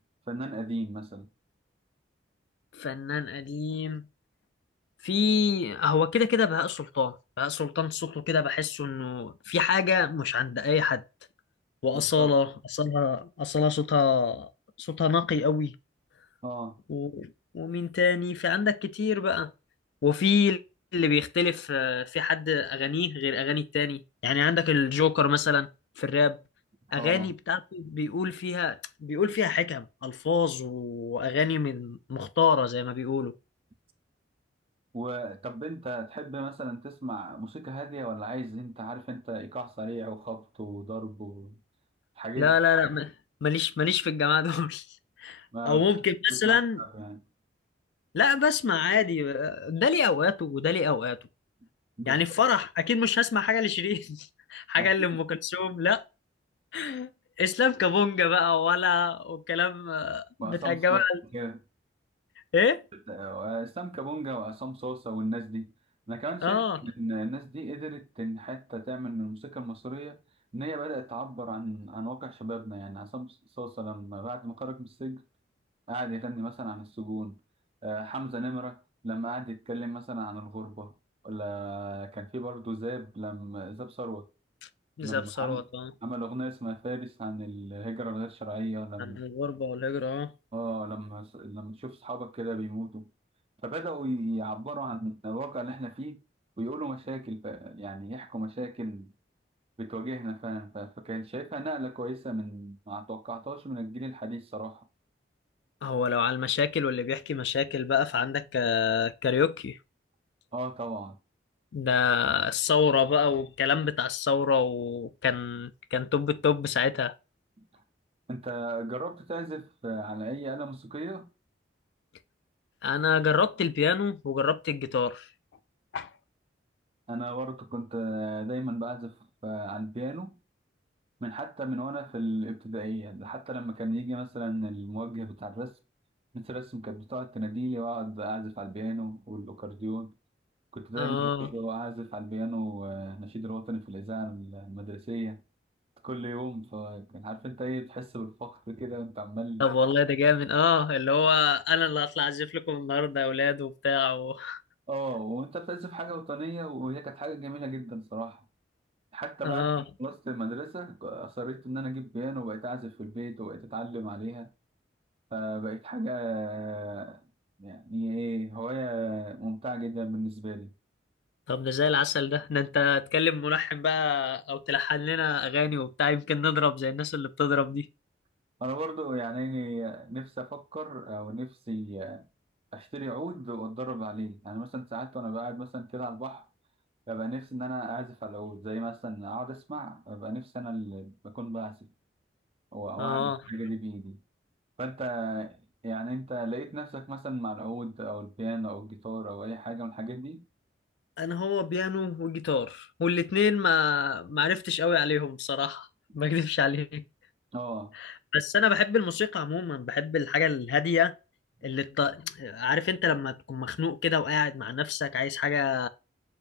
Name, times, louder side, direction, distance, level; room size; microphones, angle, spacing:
voice 1, 0.3-1.3 11.9-12.3 16.4-16.8 26.9-27.3 34.9-41.6 42.2-42.5 45.5-45.9 46.3-47.2 52.0-52.2 54.8-55.1 60.4-61.0 61.3-61.6 63.1-65.7 66.1-70.2 70.5-75.2 75.9-77.4 77.8-80.9 81.2-84.3 85.0-85.6 86.0-89.2 90.5-93.1 93.6-96.2 96.6-99.1 99.8-104.8 110.5-111.2 118.3-121.3 127.1-130.4 131.2-135.7 136.3-140.1 140.7-145.4 146.0-149.7 154.9-158.4 159.1-164.5 165.3-167.2 167.6-170.7 178.6-182.3 182.7-186.5 187.1-191.9 192.7-194.2 194.8-195.6 195.8-200.4 207.5-207.9, right 1 dB, 30° right, 0.6 m, -36 dB
voice 2, 2.8-4.0 5.0-11.0 11.8-14.5 14.8-15.7 16.9-19.5 20.0-20.6 20.9-25.7 26.0-26.4 26.9-33.3 42.4-43.1 43.4-44.8 45.2-46.8 48.1-51.2 52.1-56.0 56.7-57.1 57.4-61.2 62.5-62.8 66.4-66.8 85.0-85.9 89.0-90.3 105.8-109.8 111.7-117.1 122.8-125.3 125.9-126.1 141.0-141.5 149.6-154.6 159.4-159.8 171.5-177.9 193.0-193.4 201.2-205.9 206.1-207.0 208.0-211.1 211.6-215.9, left 6 dB, 70° left, 0.4 m, -26 dB
6.7 x 2.7 x 2.5 m
head